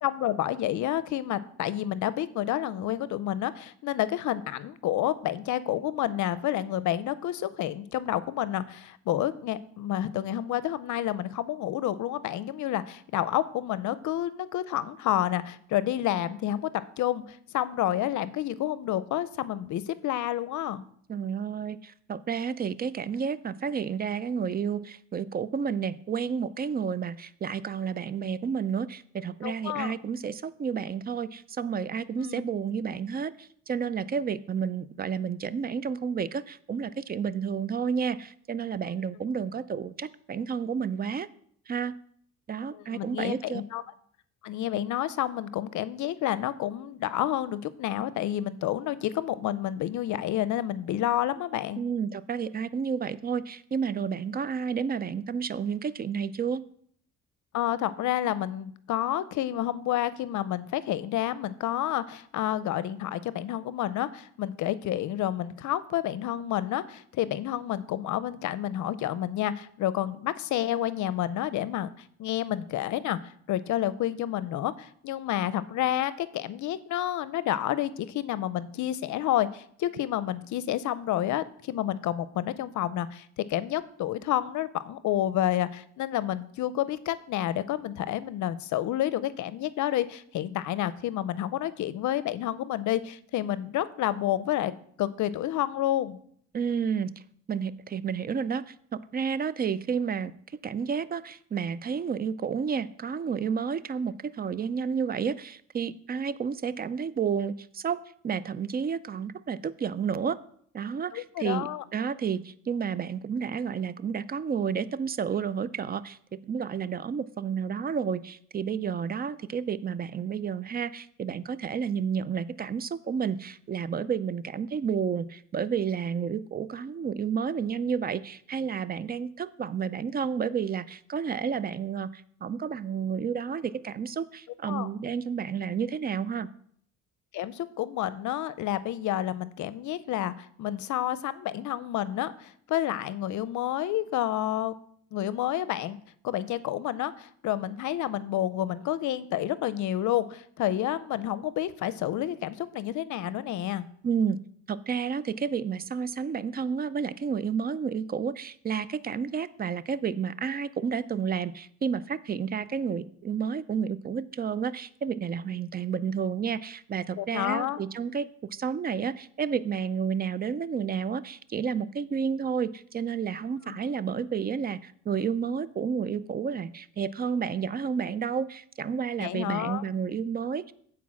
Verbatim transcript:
Xong rồi bởi vậy á, khi mà tại vì mình đã biết người đó là người quen của tụi mình á, nên là cái hình ảnh của bạn trai cũ của mình nè, với lại người bạn đó cứ xuất hiện trong đầu của mình à. Bữa ngày mà từ ngày hôm qua tới hôm nay là mình không có ngủ được luôn á bạn, giống như là đầu óc của mình nó cứ nó cứ thẫn thờ nè, rồi đi làm thì hông có tập trung, xong rồi á làm cái gì cũng hông được á, xong rồi mình bị sếp la luôn á. Trời ơi! Thật ra á thì cái cảm giác mà phát hiện ra cái người yêu người yêu cũ của mình nè, quen một cái người mà lại còn là bạn bè của mình nữa, thì thật Đúng ra thì á. ai cũng sẽ sốc như bạn thôi, xong rồi ai cũng sẽ Ừm. buồn như bạn hết. Cho nên là cái việc mà mình, gọi là, mình chểnh mảng trong công việc á, cũng là cái chuyện bình thường thôi nha, cho nên là bạn đừng cũng đừng có tự trách bản thân của mình quá, ha. Đó, Ừm, ai mình cũng vậy nghe hết trơn. bạn nói mình nghe bạn nói xong mình cũng cảm giác là nó cũng đỡ hơn được chút nào á, tại vì mình tưởng đâu chỉ có một mình mình bị như vậy à, nên là mình bị lo lắm á bạn. Ừm, thật ra thì ai cũng như vậy thôi, nhưng mà rồi bạn có ai để mà bạn tâm sự những cái chuyện này chưa? Ờ, thật ra là mình có, khi mà hôm qua khi mà mình phát hiện ra á, mình có, ờ, gọi điện thoại cho bạn thân của mình á, mình kể chuyện rồi mình khóc với bạn thân mình á, thì bạn thân mình cũng ở bên cạnh mình hỗ trợ mình nha, rồi còn bắt xe qua nhà mình á để mà nghe mình kể nè, rồi cho lời khuyên cho mình nữa. Nhưng mà thật ra á, cái cảm giác nó nó đỡ đi chỉ khi nào mà mình chia sẻ thôi, chứ khi mà mình chia sẻ xong rồi á, khi mà mình còn một mình ở trong phòng nè, thì cảm giác tủi thân nó vẫn ùa về à, nên là mình chưa có biết cách nào để có mình thể mình, ờ, xử lý được cái cảm giác đó đi. Hiện tại nè, khi mà mình hổng có nói chuyện với bạn thân của mình đi, thì mình rất là buồn với lại cực kỳ tủi thân luôn. Ừm, mình hiểu thì mình hiểu rồi đó. Thật ra đó thì khi mà cái cảm giác á, mà thấy người yêu cũ nha, có người yêu mới trong một cái thời gian nhanh như vậy á, thì ai cũng sẽ cảm thấy buồn, sốc, mà thậm chí á còn rất là tức giận nữa. Đó, Đúng rồi thì đó. đó, thì nhưng mà bạn cũng đã, gọi là, cũng đã có người để tâm sự rồi hỗ trợ thì cũng, gọi là, đỡ một phần nào đó rồi. Thì bây giờ đó, thì cái việc mà bạn bây giờ ha, thì bạn có thể là nhìn nhận lại cái cảm xúc của mình là bởi vì mình cảm thấy buồn, bởi vì là người yêu cũ có người yêu mới và nhanh như vậy, hay là bạn đang thất vọng về bản thân bởi vì là có thể là bạn, ờ, hổng có bằng người yêu đó, thì cái cảm xúc, Đúng ờm, rồi. đang trong bạn là như thế nào ha? Cảm xúc của mình á, là bây giờ là mình cảm giác là mình so sánh bản thân mình á, với lại người yêu mới, ờ, người yêu mới á bạn, của bạn trai cũ mình á, rồi mình thấy là mình buồn và mình có ghen tị rất là nhiều luôn. Thì á, mình hổng có biết phải xử lý cái cảm xúc này như thế nào nữa nè. Ừm, thật ra đó thì cái việc mà so sánh bản thân á, với lại cái người yêu mới, người yêu cũ á, là cái cảm giác và là cái việc mà ai cũng đã từng làm khi mà phát hiện ra cái người yêu mới của người yêu cũ hết trơn á. Cái việc này là hoàn toàn bình thường nha. Và thật Vậy ra á, hả? thì trong cái cuộc sống này á, cái việc mà người nào đến với người nào á, chỉ là một cái duyên thôi, cho nên là hông phải là bởi vì á là người yêu mới của người yêu cũ là đẹp hơn bạn, giỏi hơn bạn đâu. Chẳng qua là Vậy vì hả? bạn và người yêu mới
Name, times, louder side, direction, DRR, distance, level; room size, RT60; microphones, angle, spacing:
voice 1, 0.0-20.8 29.4-29.9 32.2-32.4 42.7-43.8 44.4-51.8 57.5-94.7 95.0-96.2 111.1-111.8 134.7-134.9 137.3-144.7 145.1-146.0 146.2-153.9 167.2-167.8 173.7-173.8 179.2-179.8, left 12 dB, 75° left, 16 dB, 0.6 m, -29 dB
voice 2, 21.1-41.3 41.7-42.0 42.5-43.6 51.8-56.6 96.5-97.1 97.5-100.3 100.6-110.4 110.7-136.5 154.0-154.4 154.7-180.7, right 7 dB, 30° right, 17 dB, 0.5 m, -31 dB
8.5 x 4.6 x 7.2 m, 0.62 s
cardioid pair, 90°, 30 cm